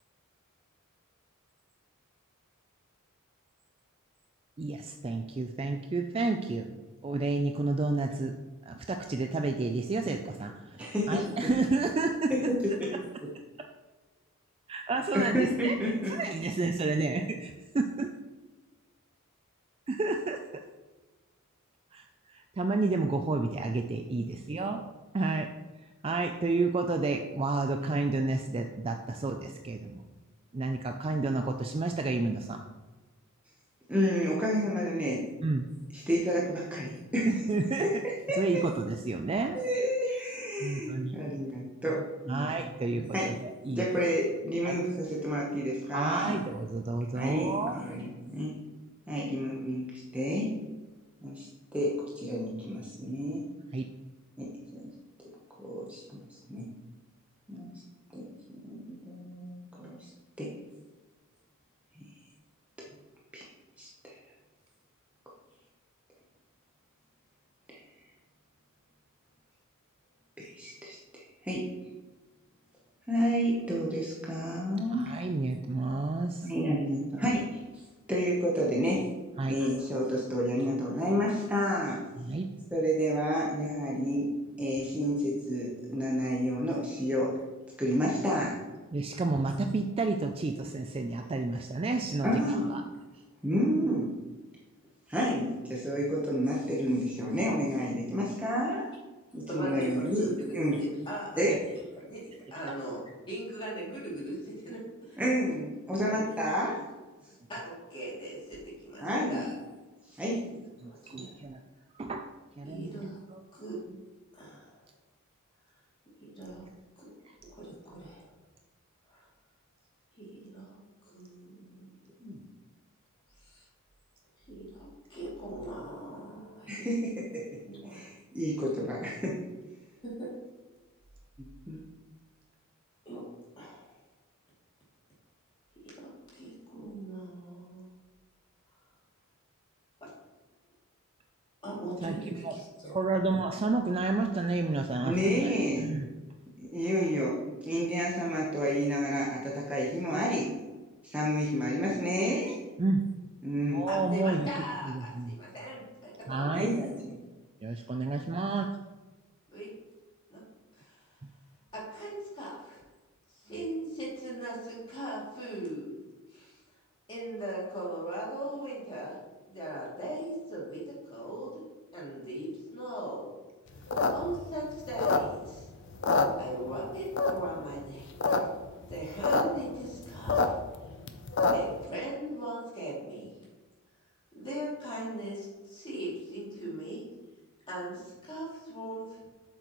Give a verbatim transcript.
Yes, thank you, thank you, thank you. お礼にこのドーナツ、二口で食べていいですよ、聖子さん。はい。あ、そうなんですね。そうなんですね、それね。たまにでもご褒美であげていいですよ。はい。はい。ということで、ワードカインドネスでだったそうですけれども、何かカインドなことしましたか、ゆみのさん。うん、おかげさまでね、うん、していただくばっかり。それいいことですよね。本当に。ありがとう。はい。ということで。はい、いいじゃあこれ、リムーブさせてもらっていいですか。はい。どうぞどうぞ。はい。はい、リムーブして、そしてこちらに行きますね。はい。はい。そしてこうしますね。そしてこうして。はい。はい、どうですか？はい、見えてます。はい、ありがとう。はい。ということでね、はい、えー、ショートストーリーありがとうございました。はい。それでは、やはり、えー、親切な内容の詩を作りました。でしかもまたぴったりとチート先生に当たりましたね、詩の時間が。うん。はい。じゃあそういうことになってるんでしょうね。お願いできますか？ちょっと待ってください。で、あの、リンクがね、ぐるぐるしてる。うん、収まった？あ、OK です。出てきました。はい。はい。リロック。リロック。これこれ。リロック。リロッケコマー。いい言葉。さっきも体も寒くなりましたね、皆さん。ねえ、いよいよインディアンサマーとは言いながら暖かい日もあり、寒い日もありますね。うん。うん。あ、すいません。はい。よろしくお願いします。赤いスカーフ、親切なスカーフ。In the Colorado winter, there are days of bitter cold and deep snow. On such days, I wrap it around my neck, the handy scarf a friend once gave me. Their kindness seeps into me, and scarf's warmth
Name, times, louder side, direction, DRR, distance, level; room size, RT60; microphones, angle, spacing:
voice 1, 4.6-8.3 8.7-12.5 14.7-15.8 16.1-18.1 19.9-20.4 21.9-24.9 25.1-25.5 25.8-30.0 30.5-32.6 35.4-35.7 37.3-37.9 38.4-39.6 40.6-41.3 42.3-43.9 44.6-44.8 45.9-47.7 53.7-53.9 74.9-76.5 79.4-79.6 82.2-82.5 88.9-92.8 101.4-101.6 102.7-102.8 110.8-111.6 111.9-112.3 112.6-113.4 113.9-114.0 117.3-117.4 142.0-142.6 142.9-145.5 145.8-146.1 152.8-153.0 153.7-154.5 154.8-155.3 156.3-156.7 157.6-158.7 163.5-163.6, right 3 dB, 25° right, 5 dB, 0.3 m, -31 dB
voice 2, 10.8-11.5 12.3-12.9 15.1-16.1 33.9-35.2 35.9-37.4 38.3-38.6 39.5-42.5 42.9-43.3 43.7-46.4 47.1-48.5 49.1-50.5 51.2-53.4 54.4-54.9 55.6-56.7 57.5-57.7 58.1-58.3 58.5-60.1 60.4-60.5 63.3-63.4 63.8-64.2 67.7-67.8 70.4-71.6 73.1-75.0 76.4-77.6 78.1-79.1 79.5-82.0 82.7-84.3 84.6-87.3 87.8-88.6 92.2-92.7 93.4-94.1 95.1-98.9 99.3-100.2 100.5-100.8 101.4-101.6 105.2-106.8 109.0-109.4 110.1-110.4 122.2-122.4 126.7-127.6 127.9-129.4 131.4-131.8 145.0-145.9 146.6-147.4 147.7-150.5 151.0-152.6 153.4-153.8 156.5-156.9, equal, 5° right, -5 dB, 1.0 m, -30 dB
voice 3, 99.5-101.4 102.0-102.2 102.5-103.0 103.2-105.2 106.0-106.3 106.6-106.8 107.5-109.5 110.5-110.6 110.8-111.3 112.6-113.2 113.5-113.8 114.3-114.8 116.3-116.7 117.0-117.1 117.5-118.3 119.1-119.3 120.1-120.8 121.1-122.0 123.4-123.6 124.5-126.8 127.7-128.0 130.0-130.3 133.1-133.2 133.6-133.9 136.0-137.9 140.0-140.1 141.6-142.9 153.9-156.5 159.5-159.7 160.3-160.4 160.8-161.0 161.7-162.8 163.3-166.0 166.3-166.6 167.1-169.2 169.5-171.6 171.9-173.3 173.9-175.7 176.4-178.4 178.9-180.5 181.5-183.4 184.3-187.0 187.7-189.2, right 1 dB, 20° left, -5 dB, 2.6 m, -39 dB
sound 1, 173.8-175.6 175.9-176.8 177.2-177.6 178.0-178.4 178.6-178.7 178.9-179.4 179.8-181.8, left 3 dB, 55° left, 0.6 m, -26 dB
7.9 x 6.7 x 3.0 m, 1.2 s
head